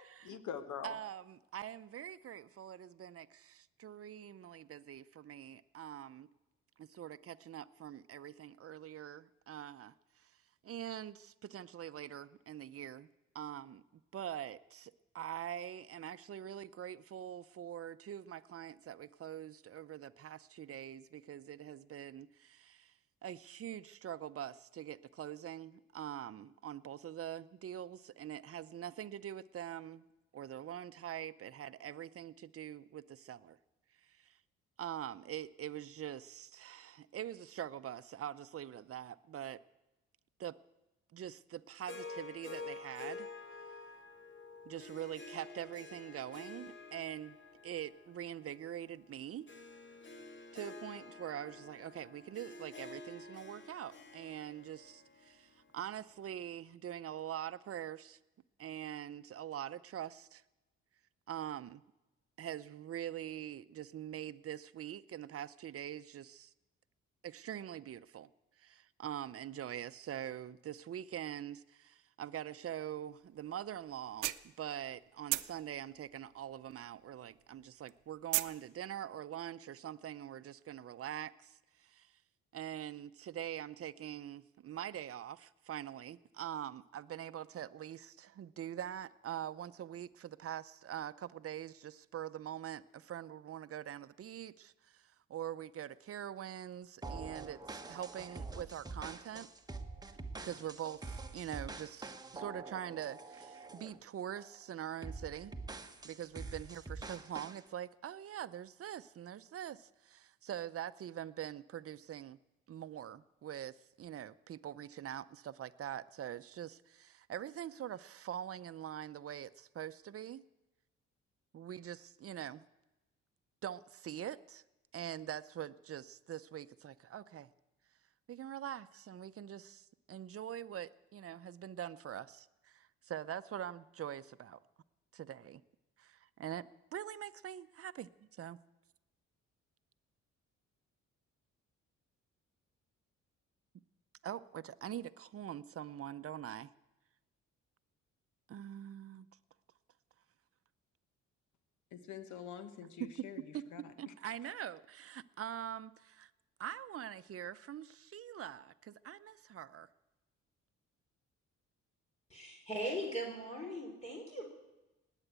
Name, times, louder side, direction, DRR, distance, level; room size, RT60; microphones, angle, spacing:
voice 1, 0.0-1.0 151.9-153.4 153.7-153.8 154.1-154.2, left 8 dB, 75° left, 11 dB, 1.4 m, -45 dB
voice 2, 0.8-6.3 6.8-9.9 10.2-10.3 10.6-13.1 13.3-13.8 14.1-22.9 23.2-30.0 30.3-33.6 34.0-34.4 34.8-39.6 40.4-40.5 41.1-43.3 44.7-47.4 47.6-49.5 50.5-58.2 58.6-60.4 61.3-61.8 62.4-66.5 67.2-68.3 68.6-82.1 82.5-99.5 100.4-105.5 106.0-112.4 112.7-120.4 121.5-122.7 123.6-124.6 124.9-127.5 128.3-134.6 135.1-135.6 136.0-138.6 144.2-146.7 148.5-149.3 153.0-153.3 153.5-156.3 156.6-159.9, right 10 dB, 50° right, 14 dB, 0.7 m, -44 dB
Harp, 41.9-56.2, left 3 dB, 40° left, 1.8 m, -50 dB
sound 1, 73.4-73.5 73.9-75.0 75.3-77.1 77.4-78.6, right 17 dB, 85° right, 0.7 m, -35 dB
sound 2, 97.0-104.0 104.4-104.6 105.0-107.6, right 3 dB, 15° right, 1.3 m, -46 dB
voice 3, 162.3-164.5, equal, 20° left, 2 dB, 3.5 m, -39 dB
19.0 x 9.1 x 8.2 m, 1.0 s
cardioid pair, 90°, 30 cm